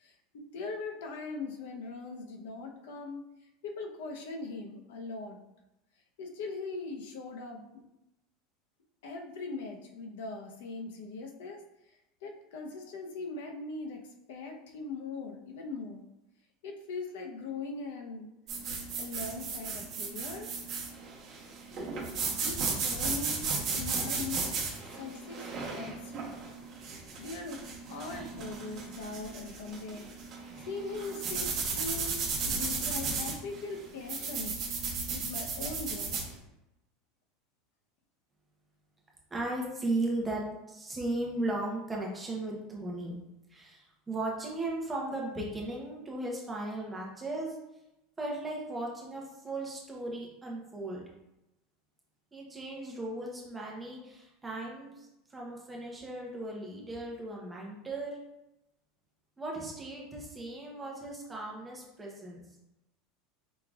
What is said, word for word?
There were times when runs did not come, people questioned him a lot. Still, he showed up every match with the same seriousness. That consistency made me respect him more, even more. It feels like growing and alongside a player. There are photos doubt and compare. Seeing him sit still inside every feel passion with my own growth. I feel that same long connection with Dhoni. Watching him from the beginning to his final matches felt like watching a full story unfold. He changed roles many times from a finisher to a leader to a mentor. What stayed the same was his calmness presence.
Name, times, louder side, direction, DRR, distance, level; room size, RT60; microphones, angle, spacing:
voice 1, 0.0-3.2 3.6-5.4 6.2-7.8 9.0-14.0 14.3-16.0 16.6-18.3 19.0-20.5 22.4-24.6 25.0-26.4 27.2-27.6 27.9-32.2 32.5-34.6 35.1-36.4, left 3 dB, 85° left, 3 dB, 0.8 m, -40 dB
sound 1, 18.5-36.3, right 4 dB, 30° right, 1.0 m, -35 dB
voice 2, 39.3-40.4 40.7-43.2 43.5-47.5 48.2-51.0 52.3-58.2 59.4-62.4, right 2 dB, 10° right, -2 dB, 0.8 m, -36 dB
5.0 x 3.7 x 2.4 m, 0.91 s
supercardioid pair, 175°, 0 cm